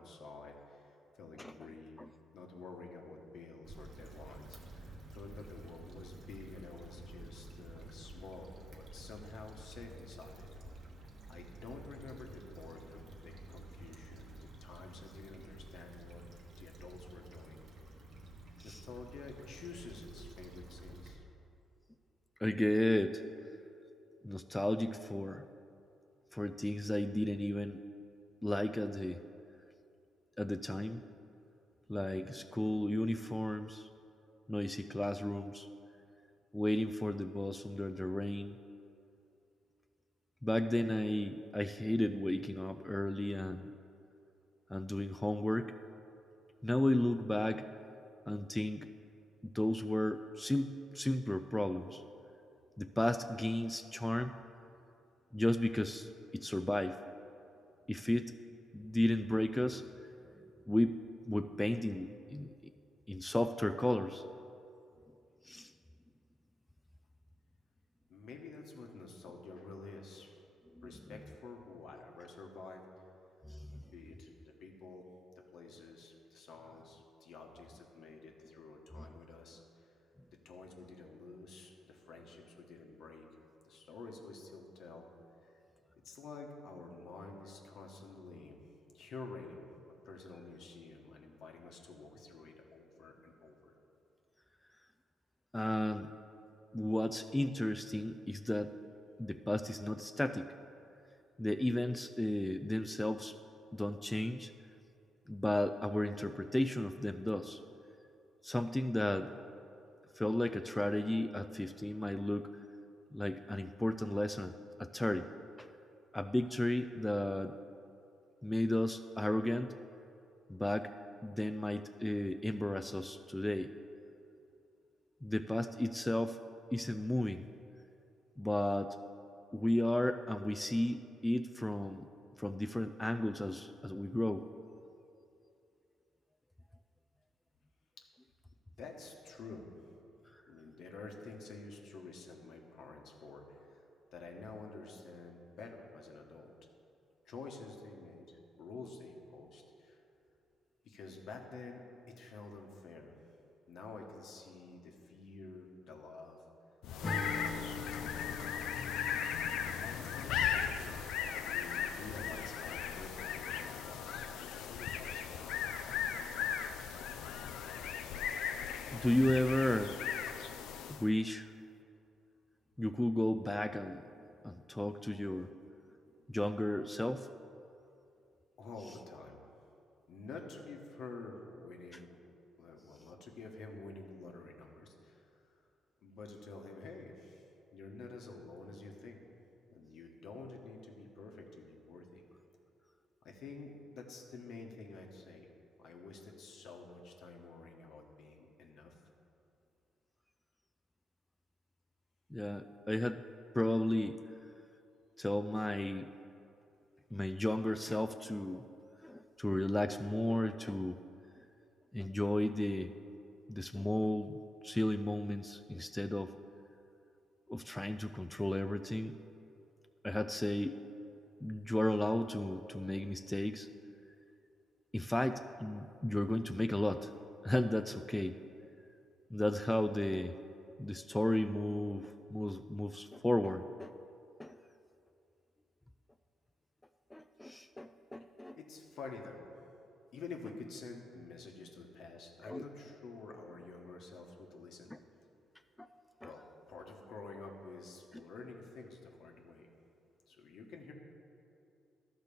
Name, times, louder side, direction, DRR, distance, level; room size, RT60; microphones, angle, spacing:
voice 1, 0.0-2.0 2.3-10.5 11.3-16.3 16.5-17.6 18.6-21.2 68.1-70.4 70.8-72.8 73.8-75.0 75.5-79.9 80.4-83.2 83.6-85.0 85.4-85.6 86.0-88.6 88.9-89.6 90.0-93.7 138.0-138.1 138.8-139.7 140.2-143.8 144.1-146.5 147.2-150.0 150.8-153.1 153.7-156.4 157.0-158.5 159.6-161.0 161.2-165.6 178.6-179.4 180.1-182.2 182.6-185.6 186.0-189.2 189.7-192.2 193.2-195.5 195.8-199.0 238.6-239.5 240.1-244.9 246.2-249.7 250.3-250.9, left 3 dB, 70° left, 2 dB, 1.1 m, -50 dB
Stream / Traffic noise roadway noise / Trickle dribble, 3.6-21.2, right 2 dB, 60° right, 1.2 m, -51 dB
voice 2, 22.4-23.2 24.2-25.4 26.3-27.8 28.4-29.2 30.4-31.0 31.9-33.9 34.5-35.7 36.5-38.6 40.4-43.7 44.7-45.7 46.6-47.6 48.3-48.9 49.4-52.0 52.8-54.3 55.3-56.1 56.3-57.0 57.9-58.3 58.7-59.8 60.7-61.0 61.3-62.5 63.1-64.2 65.4-65.7 70.8-70.9 73.5-73.8 79.0-79.1 95.5-96.1 96.7-98.7 99.2-100.5 101.4-103.3 103.7-104.5 105.3-107.6 108.4-109.3 110.2-112.5 113.1-114.5 114.8-115.3 115.6-115.7 116.1-117.6 118.4-119.7 120.5-120.9 121.2-123.7 125.2-126.4 126.7-127.5 128.4-129.0 129.5-132.1 132.4-134.4 168.9-170.0 170.9-171.5 172.8-174.0 174.4-175.5 176.3-177.3 202.3-203.2 203.5-204.2 205.2-206.1 207.1-208.6 209.0-211.0 211.9-212.9 213.5-214.4 214.6-216.3 217.5-219.1 220.0-220.8 221.4-223.7 224.9-227.1 227.4-228.3 229.3-230.3 230.8-233.9 234.4-234.6 237.1-238.6 242.5-242.6 246.2-246.3, left 1 dB, 10° left, 8 dB, 0.3 m, -34 dB
sound 1, 156.8-171.1, left 8 dB, 90° left, 0.4 m, -38 dB
Acoustic guitar / Strum, 157.0-161.2, left 2 dB, 35° left, 1.0 m, -43 dB
12.0 x 4.0 x 6.9 m, 2.6 s
cardioid pair, 90°, 0 cm